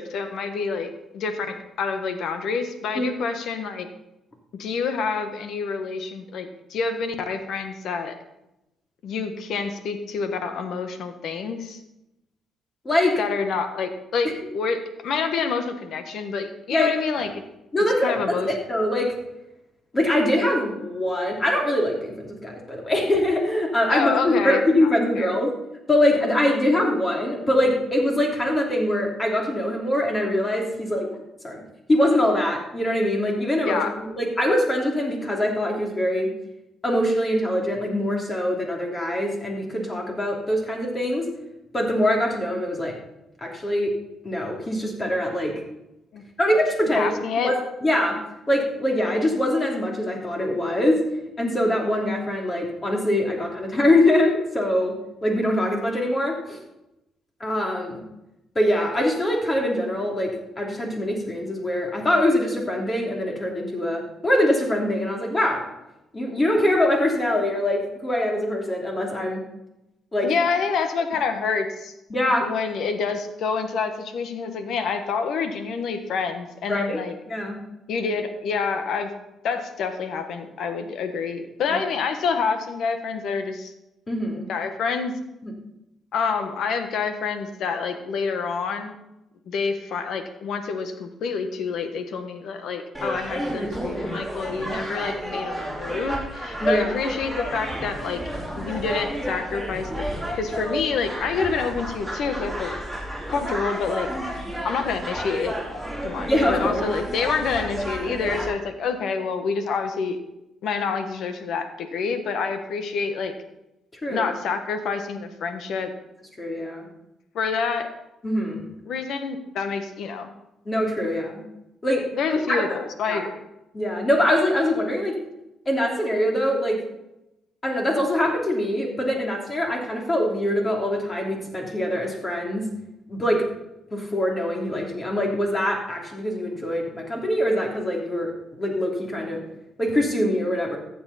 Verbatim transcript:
So it might be like different out of like boundaries. But I do question like, do you have any relation, like, do you have any guy friends that you can speak to about emotional things? Like that are not like like or it might not be an emotional connection, but you yeah, know what I mean? Like no, that's kind of emotional. It, though. Like like I did have one. I don't really like being friends with guys, by the way. um, I'm oh, okay. being friends with girls. But like I did have one, but like it was like kind of that thing where I got to know him more and I realized he's like sorry. He wasn't all that. You know what I mean? Like even yeah. like I was friends with him because I thought he was very emotionally intelligent, like more so than other guys, and we could talk about those kinds of things. But the more I got to know him, it was like, actually, no, he's just better at like, not even just pretending. It. Yeah, like, like yeah, it just wasn't as much as I thought it was. And so that one guy friend, like, honestly, I got kind of tired of him. So like, we don't talk as much anymore. Um, but yeah, I just feel like kind of in general, like I've just had too many experiences where I thought it was a just a friend thing, and then it turned into a more than just a friend thing. And I was like, wow, you you don't care about my personality or like who I am as a person unless I'm. Like, yeah, I think that's what kind of hurts. Yeah. When it does go into that situation, because it's like, man, I thought we were genuinely friends, and right. then like, yeah, you did. Yeah, I've that's definitely happened. I would agree, but I mean, I still have some guy friends that are just mm-hmm. guy friends. Mm-hmm. Um, I have guy friends that like later on, they find like once it was completely too late, they told me that like, oh, I had to leave. I'm like, well, you never like made a move, but I appreciate the fact that like. You didn't sacrifice them. Because for me, like, I could have been open to you too if I felt comfortable, but like, I'm not gonna initiate it. Come on. Yeah. But also, like, they weren't gonna initiate it either, so it's like, okay, well, we just obviously might not like each other to that degree, but I appreciate, like, true. Not sacrificing the friendship. That's true, yeah. For that mm-hmm. reason, that makes, you know. No, true, yeah. Like, there's a few of those, but I agree. Yeah, no, but I was like, I was like wondering, like, in that scenario though, like, I don't know, that's also happened to me, but then in that scenario, I kind of felt weird about all the time we'd spent together as friends, like, before knowing he liked me. I'm like, was that actually because you enjoyed my company, or is that because, like, you were, like, low-key trying to, like, pursue me or whatever?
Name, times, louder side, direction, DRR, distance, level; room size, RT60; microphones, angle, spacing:
voice 1, 0.0-3.9 4.6-8.1 9.0-11.8 13.2-17.3 18.0-18.5 23.9-24.9 25.2-25.3 33.6-33.9 46.1-46.2 46.9-47.5 70.2-71.9 72.4-77.1 77.9-79.1 79.4-83.7 84.5-85.1 86.1-89.0 89.5-98.2 98.6-100.0 100.3-102.8 103.3-105.6 106.0-110.2 110.6-113.3 114.1-115.9 117.3-117.9 118.9-120.3 122.2-123.4, left 5 dB, 70° left, 8 dB, 1.3 m, -27 dB
voice 2, 12.8-13.2 16.7-16.9 17.7-19.1 19.9-25.5 25.9-31.1 31.4-31.6 31.9-36.3 36.8-41.3 41.7-42.9 43.4-43.9 44.2-45.5 46.4-47.1 47.4-48.2 48.5-51.0 51.4-54.9 55.2-56.6 57.4-58.0 58.5-65.6 66.1-69.4 70.1-70.3 72.1-72.5 76.7-77.0 77.3-77.6 81.7-81.8 84.1-84.5 85.4-85.5 96.6-97.1 104.1-104.5 106.3-106.9 114.0-114.3 116.4-116.9 118.2-118.6 120.6-121.4 121.8-122.0 122.3-122.6 123.1-123.2 123.7-125.2 125.7-126.8 127.6-132.7 133.1-133.4 133.9-138.3 138.6-139.4 139.8-140.8, left 1 dB, 25° left, 0 dB, 3.0 m, -23 dB
sound 1, 92.9-108.5, equal, 5° left, 4.8 m, -31 dB
14.0 x 7.8 x 4.2 m, 0.91 s
cardioid pair, 90°, 0 cm